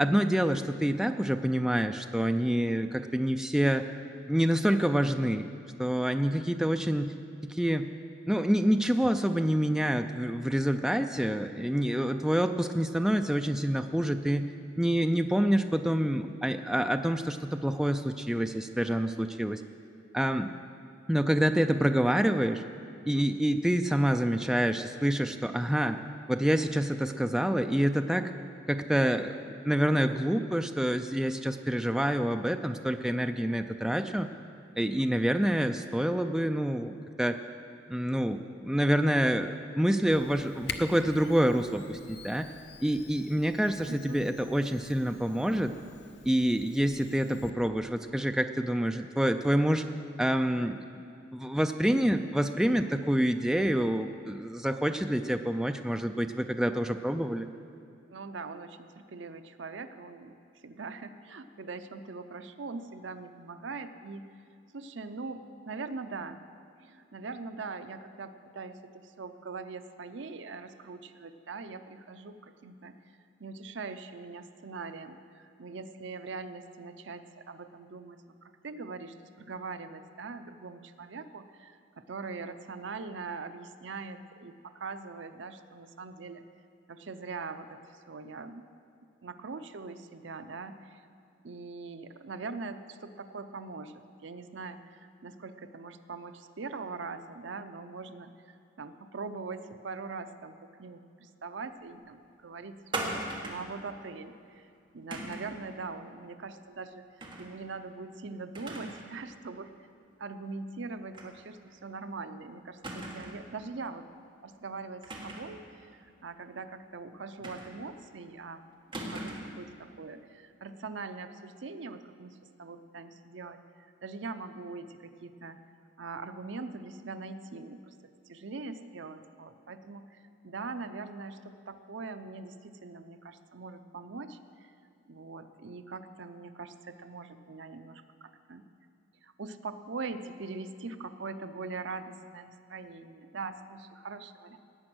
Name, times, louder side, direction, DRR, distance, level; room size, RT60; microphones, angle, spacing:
voice 1, 0.0-3.9 4.3-5.5 5.8-7.1 7.4-7.9 8.3-14.5 14.8-19.6 20.1-20.5 21.1-22.6 23.1-26.0 26.3-28.3 28.7-34.3 34.8-37.4 37.9-42.5 42.8-45.7 46.3-49.8 50.2-50.8 51.3-57.5, equal, 5° right, 7 dB, 0.3 m, -27 dB
Camera, 40.1-47.5, left 5 dB, 55° left, 0.7 m, -47 dB
voice 2, 43.9-44.2 58.1-60.4 60.6-64.3 64.7-66.4 66.8-73.0 73.4-86.5 86.9-88.7 89.2-91.0 91.4-102.8 103.4-104.7 104.9-107.1 107.4-109.7 110.2-114.1 114.4-118.6 119.0-125.6 126.0-127.9 128.3-134.7 135.1-138.6 139.2-144.6, right 4 dB, 70° right, 9 dB, 0.6 m, -42 dB
sound 1, 102.9-103.7 105.1-105.6 107.2-107.5 107.9-108.0 108.5-109.1 109.4-109.5 111.1-111.3 111.7-111.8 112.8-113.5 115.0-115.6 117.4-118.0 118.9-119.6, right 1 dB, 25° right, 1.5 m, -38 dB
16.5 x 8.8 x 6.2 m, 2.4 s
head